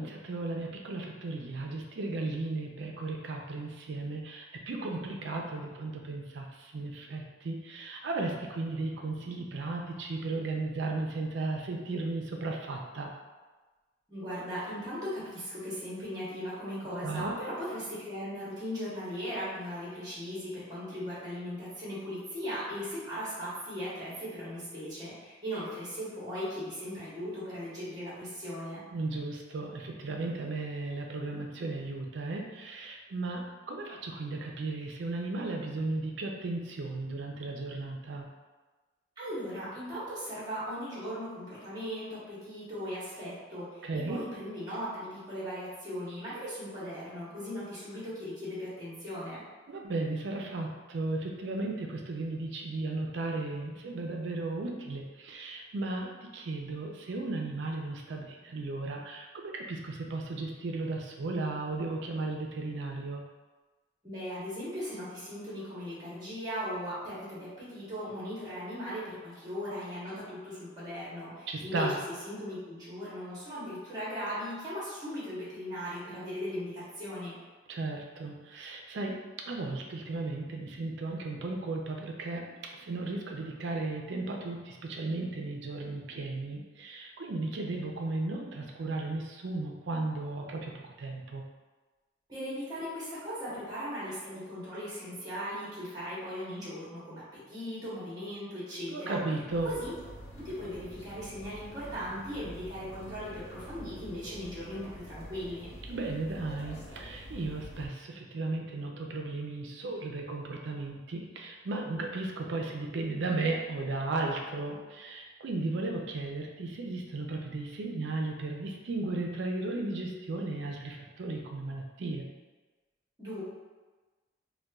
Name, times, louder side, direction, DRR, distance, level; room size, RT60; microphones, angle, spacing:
voice 1, 0.0-13.1 17.0-17.4 28.9-38.3 43.8-44.2 49.7-63.2 71.5-72.0 77.7-79.2 79.4-91.4 98.9-99.7 105.9-122.3, right 2 dB, 65° right, 1 dB, 0.4 m, -35 dB
voice 2, 14.1-28.8 39.2-49.4 64.0-77.4 92.3-99.2 99.6-99.9 100.3-105.7 123.2-123.4, equal, 20° right, -8 dB, 1.0 m, -38 dB
sound 1, 99.5-107.9, equal, 35° left, 0.5 m, -47 dB
4.0 x 2.2 x 2.3 m, 1.3 s
head